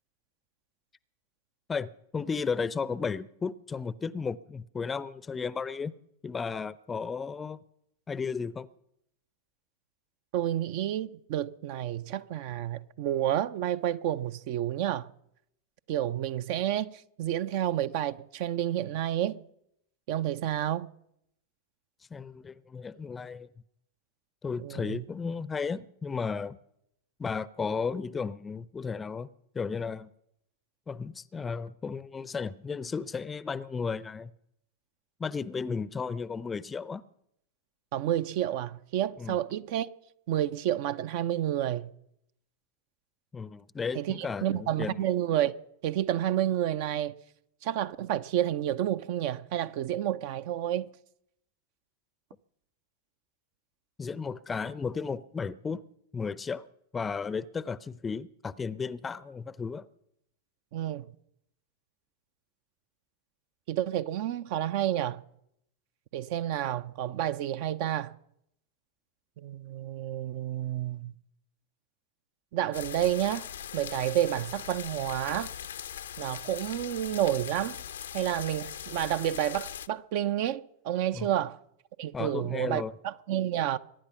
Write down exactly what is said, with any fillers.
Hay, công ty đợt này cho có bảy phút cho một tiết mục cuối năm cho chị em Paris ấy. Thì bà có idea gì không? Tôi nghĩ đợt này chắc là múa may quay cuồng một xíu nhở. Kiểu mình sẽ diễn theo mấy bài trending hiện nay ấy. Thì ông thấy sao? Trending hiện nay tôi Ừ. thấy cũng hay á, nhưng mà bà có ý tưởng cụ thể nào không? Kiểu như là ờ, à, cũng sao nhỉ? Nhân sự sẽ bao nhiêu người này? Budget bên mình cho như có mười triệu á. Có mười triệu à? Khiếp, Ừ. sao ít thế? Mười triệu mà tận hai mươi người. Ừ. Đấy Thế thì tính cả nhưng mà tầm hai mươi tiền. người. Thế thì tầm hai mươi người này chắc là cũng phải chia thành nhiều tiết mục không nhỉ? Hay là cứ diễn một cái thôi? Diễn một cái một tiết mục bảy phút mười triệu, và đấy tất cả chi phí cả tiền biên đạo các thứ á. Ừ. Thì tôi thấy cũng khá là hay nhở. Để xem nào, có bài gì hay ta? Ừm, Dạo gần đây nhá, mấy cái về bản sắc văn hóa nó cũng nổi lắm. Hay là mình mà đặc biệt bài Bắc Bắc Bling ấy, ông nghe Ừ. chưa? Mình Ờ, thử tôi nghe một bài rồi. Bắc Bling nhờ.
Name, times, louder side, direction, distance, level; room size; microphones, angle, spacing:
voice 1, 1.7-5.9 6.2-7.6 8.1-8.7 22.1-23.5 24.4-26.6 27.2-29.3 29.5-30.1 30.9-34.3 35.2-37.0 39.2-39.4 43.3-45.0 54.0-55.8 56.1-56.7 56.9-59.8 81.1-81.3 82.1-82.9, left 5 dB, 15° left, 0.6 m, -34 dB
voice 2, 10.3-15.1 15.9-19.4 20.1-20.9 24.6-25.1 37.9-39.9 40.3-41.9 43.9-45.5 45.8-47.1 47.6-50.9 60.7-61.1 63.7-65.2 66.1-68.1 69.4-71.1 72.5-73.5 73.7-75.5 76.2-77.8 78.1-81.6 82.0-83.8, right 12 dB, 50° right, 0.6 m, -30 dB
sound 1, 72.7-79.9, left 9 dB, 65° left, 0.6 m, -40 dB
23.0 x 10.5 x 5.8 m
figure-of-eight pair, 90°, 0 cm